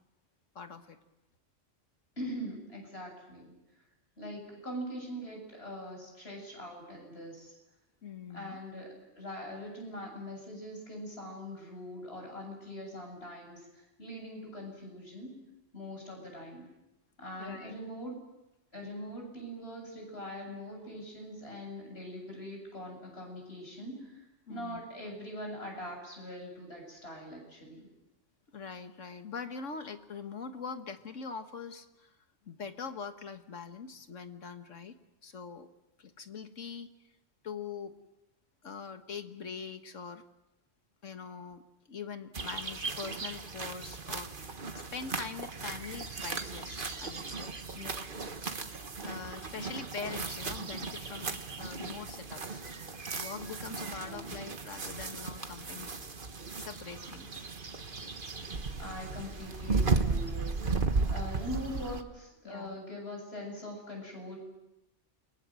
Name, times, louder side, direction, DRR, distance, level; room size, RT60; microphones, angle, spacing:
voice 1, 0.6-1.0 8.0-8.6 17.4-17.8 24.5-24.8 28.5-32.2 32.5-35.0 35.2-35.7 36.0-36.9 37.4-37.9 38.6-40.2 41.0-41.6 41.9-47.5 49.0-52.6 53.1-55.9 56.6-57.5 62.5-62.8, left 5 dB, 90° left, 8 dB, 1.9 m, -43 dB
voice 2, 2.2-3.5 4.2-7.5 8.3-15.4 15.7-16.6 17.2-18.1 18.7-27.9 47.7-47.9 54.0-54.3 58.8-64.4, equal, 55° left, 1 dB, 8.1 m, -42 dB
sound 1, 42.3-62.0, right 4 dB, 45° right, 1.5 m, -36 dB
29.5 x 23.0 x 7.7 m, 0.96 s
omnidirectional pair, 1.2 m